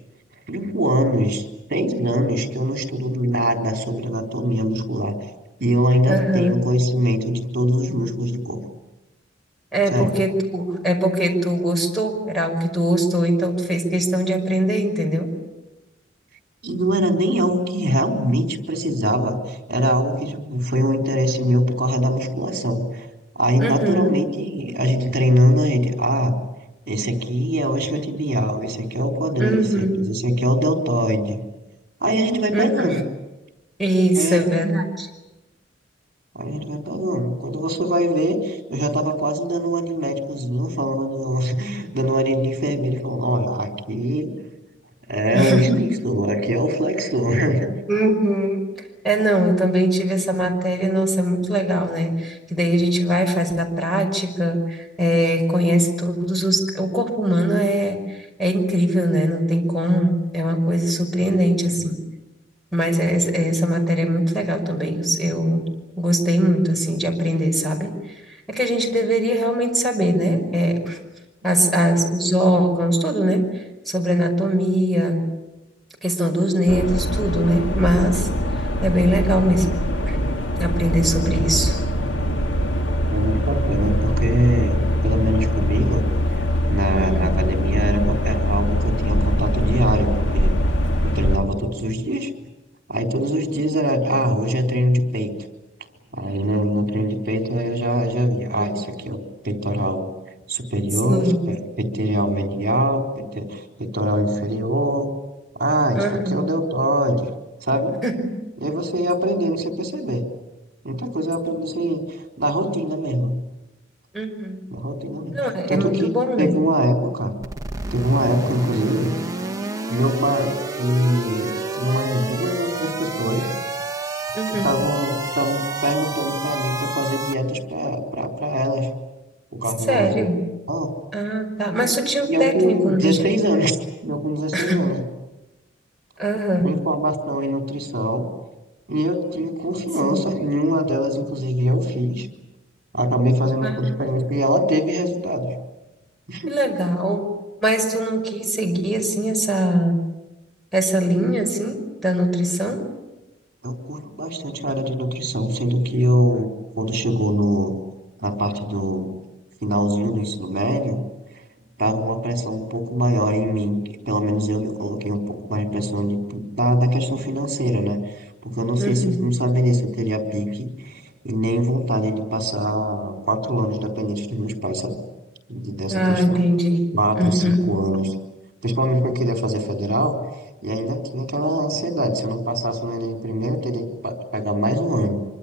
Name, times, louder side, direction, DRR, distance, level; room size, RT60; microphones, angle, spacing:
voice 1, 0.5-1.4 1.7-5.2 5.6-8.6 9.9-10.2 16.6-23.1 23.3-26.3 26.9-31.4 32.0-33.1 34.2-34.7 36.3-44.3 45.1-47.7 61.2-61.8 71.4-71.9 81.1-81.4 83.1-86.1 86.7-90.6 91.0-92.3 92.9-95.4 96.1-100.1 100.5-105.1 105.5-107.3 107.6-108.0 108.6-110.3 110.8-113.4 114.7-115.4 115.7-116.1 116.4-117.4 117.9-119.1 119.9-123.6 124.5-128.9 129.5-130.3 130.7-130.9 132.2-135.0 136.6-138.3 138.9-142.3 142.9-145.6 146.3-146.6 153.6-157.7 158.2-159.2 159.6-161.0 161.8-163.8 164.1-175.0 175.5-176.4 176.9-178.1 178.6-180.2 180.6-185.2, equal, 55° right, 4 dB, 4.0 m, -22 dB
voice 2, 6.1-6.6 9.7-15.3 23.6-24.1 29.4-30.0 32.5-32.9 33.8-35.1 45.3-45.8 47.9-48.6 49.0-62.0 62.7-65.7 66.0-71.0 71.4-73.5 73.9-75.2 76.0-78.3 78.6-79.7 80.1-80.2 80.6-81.7 86.9-87.3 98.6-98.7 101.0-101.5 106.0-106.4 108.0-108.3 114.1-114.6 115.3-116.6 124.3-124.7 129.9-130.4 131.1-133.2 134.5-134.8 136.2-136.7 140.0-140.2 143.6-143.8 146.5-147.3 147.6-150.0 150.7-152.9 168.8-169.2 175.9-176.8 177.2-177.6, equal, ahead, 2 dB, 5.6 m, -21 dB
sound 1, 76.7-91.4, equal, 75° left, 2.4 m, -22 dB
Sawtooth Motoriser, 117.4-127.3, right 2 dB, 20° right, 1.3 m, -30 dB
26.0 x 25.0 x 8.7 m, 1.0 s
head